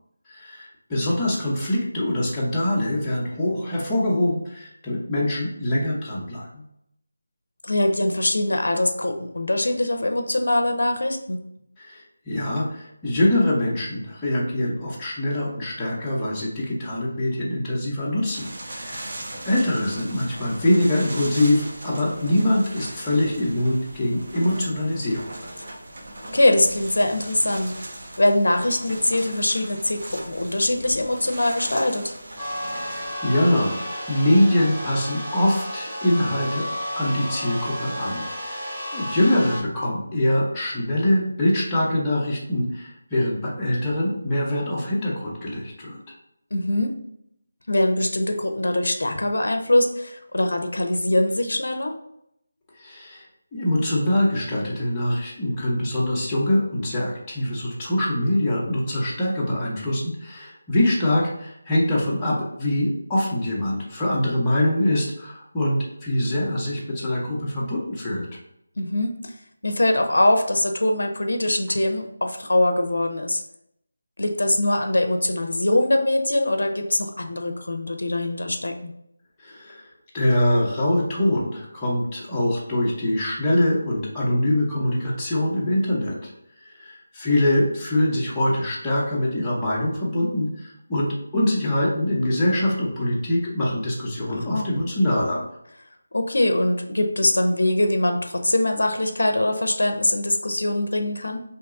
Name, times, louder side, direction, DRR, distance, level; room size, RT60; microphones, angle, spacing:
voice 1, 0.3-6.6 11.8-19.2 19.4-25.3 32.7-36.7 37.0-46.0 52.8-53.2 53.5-68.3 79.4-79.9 80.1-86.3 86.6-95.4, left 1 dB, 15° left, -7 dB, 0.7 m, -24 dB
voice 2, 7.6-11.4 26.3-27.7 28.2-32.1 46.5-46.9 47.7-51.9 68.8-69.3 69.6-73.4 74.2-78.9 94.3-94.6 96.1-101.4, left 1 dB, 75° left, 5 dB, 0.5 m, -22 dB
sound 1, 18.3-33.2, right 1 dB, 55° right, 0.7 m, -38 dB
sound 2, 32.4-39.6, equal, 15° right, 1.2 m, -32 dB
2.9 x 2.2 x 3.6 m, 0.77 s
figure-of-eight pair, 165°, 0 cm